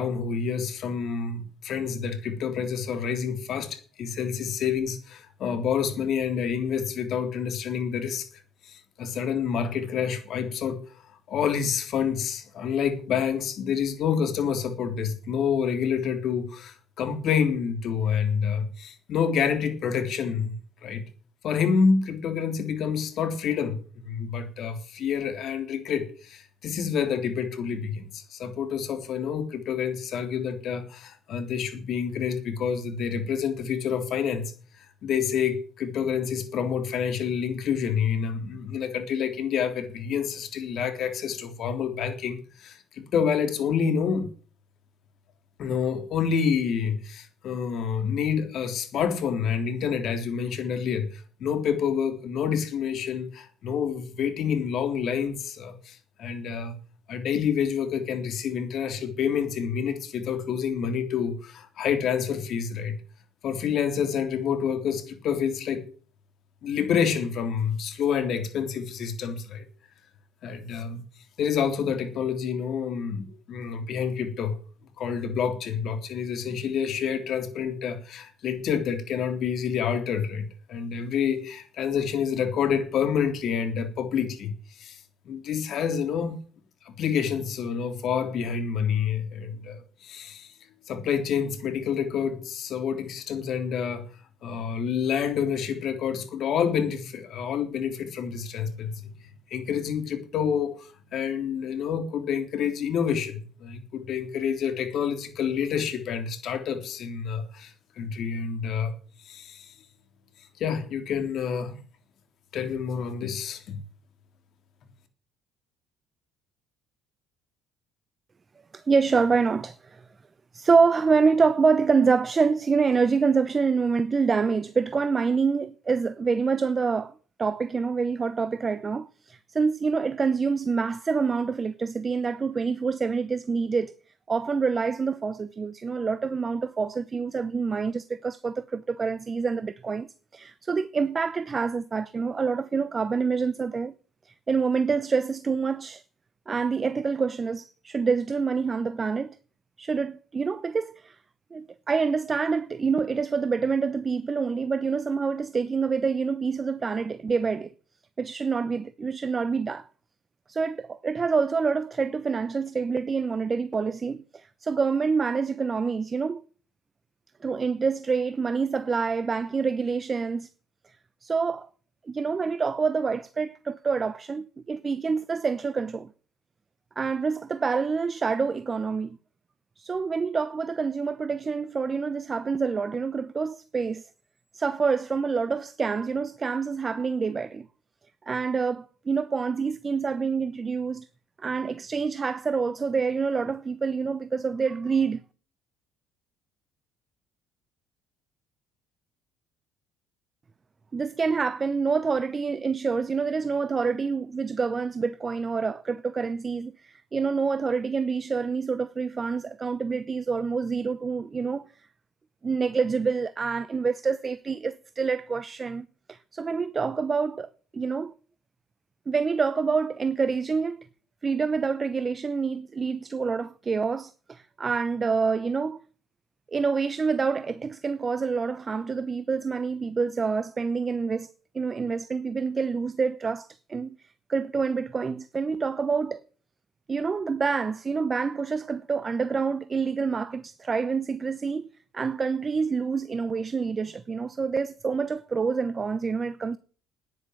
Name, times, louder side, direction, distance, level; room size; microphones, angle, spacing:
voice 1, 0.0-8.3 8.6-10.8 11.3-20.6 20.8-21.0 21.4-34.4 35.0-44.3 45.6-56.8 57.1-63.0 63.4-65.8 66.6-69.6 70.4-71.0 71.4-74.6 75.0-84.5 84.8-85.0 85.3-86.4 86.9-90.5 90.9-94.0 94.4-98.9 99.5-108.9 109.3-109.8 110.6-111.8 112.5-113.8, left 7 dB, 60° left, 3.5 m, -28 dB
voice 2, 118.7-120.1 120.5-133.9 134.3-143.9 144.2-146.0 146.5-149.4 149.8-151.2 151.5-157.7 158.2-159.9 160.5-166.4 167.4-170.5 171.2-171.7 172.1-176.1 177.0-179.2 179.8-184.0 184.5-187.7 188.3-191.1 191.4-195.2 200.9-211.7 212.4-218.1 219.1-220.9 221.2-225.8 226.5-234.0 234.3-236.2 236.9-246.6, right 5 dB, 35° right, 0.8 m, -27 dB
10.5 x 10.0 x 9.8 m
hypercardioid pair, 65°, 0 cm